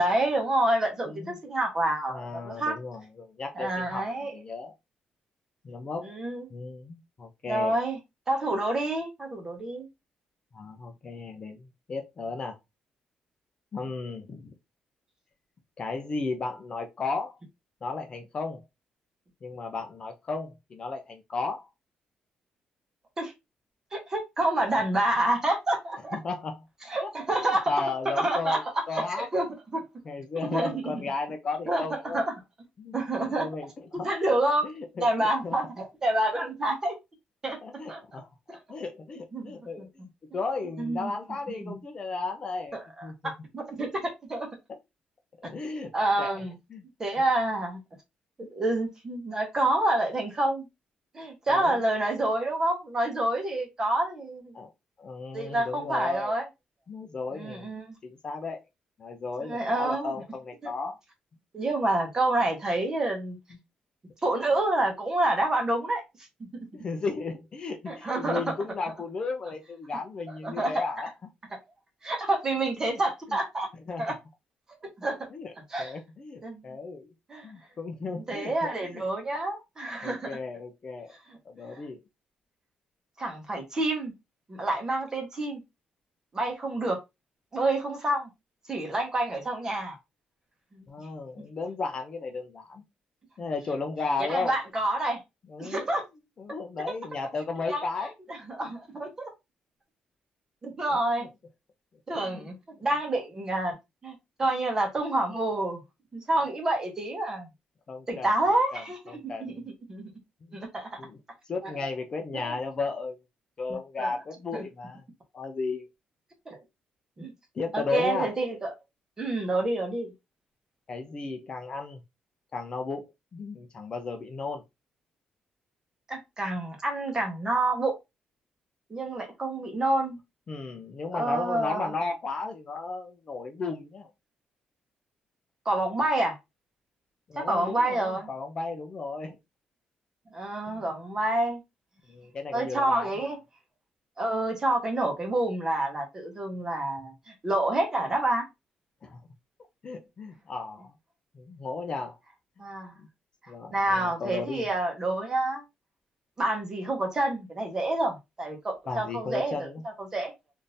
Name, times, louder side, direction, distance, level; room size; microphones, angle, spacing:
voice 1, 0.0-2.7 3.6-4.3 6.0-6.5 7.5-8.0 8.3-9.9 23.2-23.3 23.9-26.2 26.9-27.7 28.2-28.6 28.9-29.5 29.7-29.8 30.5-30.7 31.7-31.8 32.1-32.2 32.9-33.5 34.0-34.6 35.0-36.9 37.4-37.6 37.9-38.0 38.5-38.6 39.3-39.9 40.8-41.1 41.6-41.7 42.7-42.8 43.5-44.5 45.7-46.5 47.0-47.8 48.4-50.6 51.1-54.5 55.3-56.4 57.3-58.0 59.4-60.1 61.5-63.4 64.2-66.0 66.4-66.5 67.9-68.4 70.4-70.7 72.0-73.7 74.0-74.1 75.0-75.2 75.7-75.9 76.4-76.6 77.3-77.5 78.3-80.4 83.2-84.1 84.5-85.6 86.3-87.0 87.5-88.3 88.7-90.0 90.7-90.8 94.3-95.2 95.6-96.0 97.7-97.8 98.5-99.3 100.6-101.3 102.1-102.6 102.8-103.8 104.0-104.1 104.4-105.8 106.1-107.5 108.1-109.5 109.9-110.1 110.5-110.9 111.6-111.9 112.4-112.6 114.0-114.1 114.5-114.6 116.5-116.6 117.2-117.3 117.7-118.7 119.2-120.1 126.1-127.9 128.9-130.2 131.1-131.9 135.6-136.4 137.4-138.3 140.3-141.6 142.5-143.4 144.2-148.4 152.6-152.9 153.7-155.6 156.4-159.7 160.0-160.3, right 1 dB, 20° right, 0.9 m, -28 dB
voice 2, 1.1-1.4 2.1-4.7 5.6-6.1 6.5-7.8 10.5-12.6 13.7-14.5 15.8-17.3 17.8-18.6 19.4-21.7 26.1-26.6 27.0-27.1 27.7-29.3 30.0-32.2 32.8-34.1 34.6-35.6 37.6-38.3 38.7-43.3 44.7-44.8 45.4-46.3 46.7-46.8 47.2-47.3 48.4-48.5 51.5-51.8 54.5-54.7 55.0-56.4 56.9-57.7 58.0-58.6 59.0-61.0 63.5-63.6 66.7-71.1 73.3-73.4 73.7-74.1 75.3-75.5 75.8-77.1 77.4-79.0 80.0-81.1 81.5-82.0 90.9-92.8 93.4-94.6 95.5-96.0 96.4-98.1 100.9-101.3 102.1-102.5 107.9-108.3 108.7-109.5 110.4-110.6 111.0-111.2 111.5-113.2 113.6-115.0 115.3-115.8 117.5-118.4 120.9-122.0 122.5-124.6 130.5-134.1 137.3-139.4 140.6-140.9 142.1-143.3 149.0-149.2 149.8-150.9 151.3-152.2 153.0-153.1 153.5-154.7 158.9-159.8, left 4 dB, 30° left, 0.4 m, -35 dB
3.6 x 2.5 x 2.6 m
cardioid pair, 175°, 3 cm